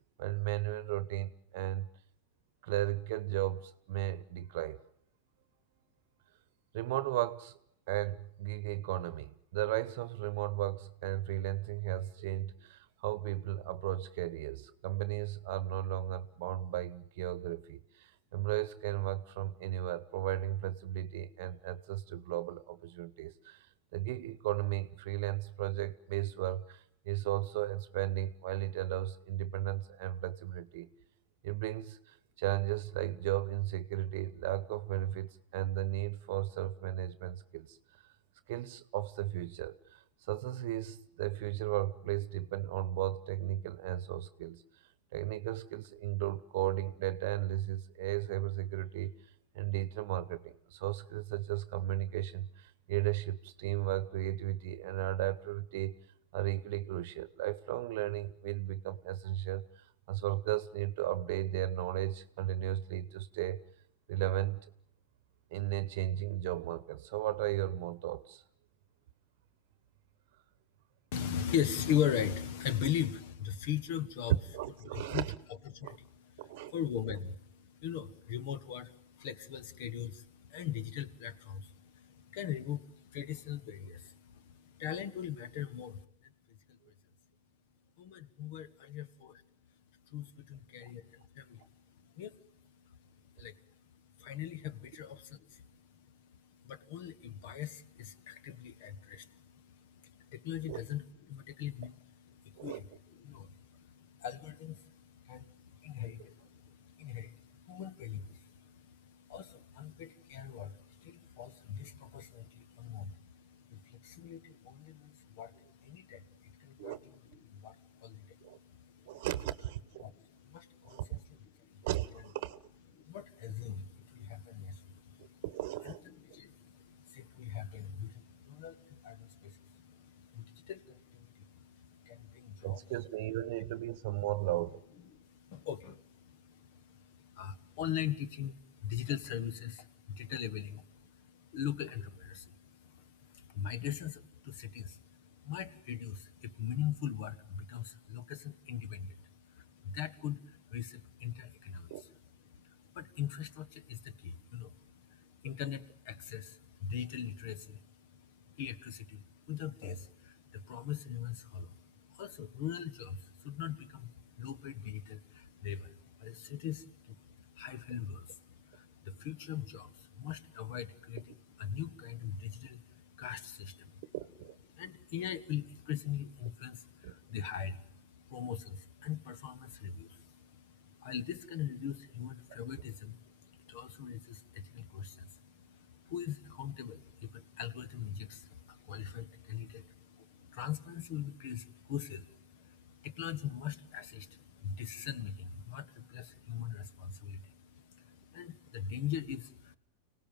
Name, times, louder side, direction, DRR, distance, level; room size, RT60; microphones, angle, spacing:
voice 1, 0.2-1.9 2.6-4.8 6.7-7.6 7.9-23.7 23.9-30.9 31.4-37.8 38.5-44.6 45.1-49.1 49.5-56.0 56.3-63.6 64.1-64.6 65.5-68.4 74.5-75.4 75.8-76.0 76.4-76.7 77.1-77.2 90.8-90.9 100.7-100.8 102.6-102.8 116.8-117.0 118.4-118.6 119.1-120.0 120.8-121.2 121.8-122.6 125.4-126.0 132.6-134.8 151.9-152.0 174.1-174.6 177.0-177.1, right 14 dB, 65° right, 16 dB, 0.9 m, -35 dB
voice 2, 71.1-74.4 74.9-75.2 75.7-76.1 76.4-86.1 86.5-86.8 88.0-89.4 90.0-93.7 94.2-119.3 120.0-121.9 122.9-125.4 125.8-132.9 133.3-133.4 135.1-152.1 152.5-174.0 174.7-199.8, left 9 dB, 65° left, 16 dB, 1.5 m, -41 dB
25.5 x 18.5 x 9.2 m, 0.77 s
hypercardioid pair, 120°, 0 cm